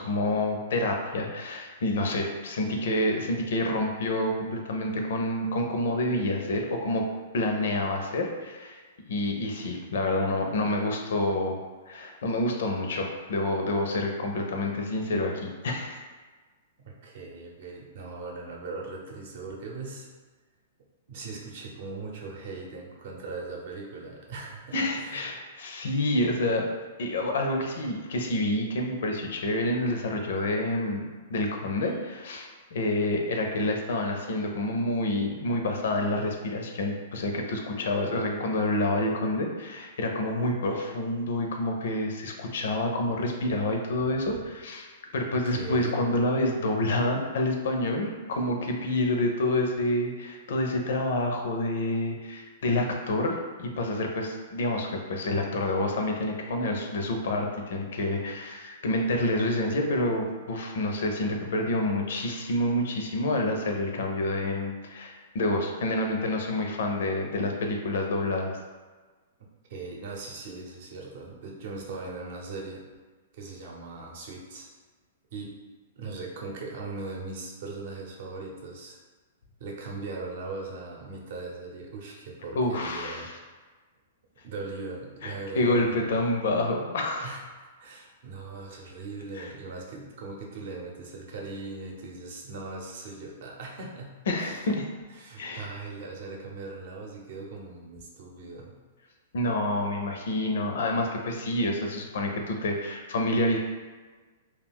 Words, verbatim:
como terapia. Y no sé, sentí que, sentí que rompió completamente con, con cómo debía ser o cómo planeaba ser. Y, y sí, la verdad no, no me gustó, no me gustó mucho, debo, debo ser completamente sincero aquí. Ok, ok. No, no, no, pero re triste porque pues sí escuché como mucho hate en contra de esa película. Sí, o sea, y algo que sí, que sí vi que me pareció chévere en el desarrollo de, mm, del Conde, eh, era que la estaban haciendo como muy, muy basada en la respiración. O sea, que tú escuchabas, o sea, que cuando hablaba el conde era como muy profundo y como que se escuchaba cómo respiraba y todo eso. Pero pues Ok, después cuando la ves doblada al español, como que pierde todo ese, todo ese trabajo de, del actor y pasa a ser pues, digamos que pues el actor de voz también tiene que poner su- de su parte y tiene que que meterle su esencia, pero uf, no sé, siento que perdió muchísimo, muchísimo al hacer el cambio de, de voz. Generalmente no soy muy fan de, de las películas dobladas. ok. No, sí, sí, eso es cierto. De- Yo me estaba viendo una serie que se llama Suits y no sé, como que a uno de mis personajes favoritos le cambiaron la voz a mitad de serie. Uy, qué Uf, porquería. Dolió, la qué verdad golpe dolió. tan bajo. No, es horrible. Y más que como que tú le metes el cariño y tú dices, no, eso soy yo. Baila, o sea, le cambiaron la voz y quedó como un estúpido. No, me imagino. Además que pues sí, o sea, se supone que tú te familiarizas.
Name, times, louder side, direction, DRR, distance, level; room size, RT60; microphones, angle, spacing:
voice 1, 0.0-7.0 7.3-8.8 9.1-11.6 11.9-16.0 24.7-26.7 27.0-31.0 31.3-68.5 82.5-83.3 85.2-87.3 89.4-89.5 94.3-94.9 95.4-95.7 99.3-103.6, left 1 dB, 70° left, 2 dB, 0.5 m, -28 dB
voice 2, 16.8-20.1 21.1-25.2 31.8-31.9 45.3-46.0 69.7-72.8 73.3-74.7 75.3-75.6 76.0-79.0 79.6-83.3 84.4-86.1 87.2-87.4 87.8-94.7 95.1-98.7, right 3 dB, 60° right, -1 dB, 0.7 m, -39 dB
2.3 x 2.3 x 3.5 m, 1.4 s
hypercardioid pair, 140°, 0 cm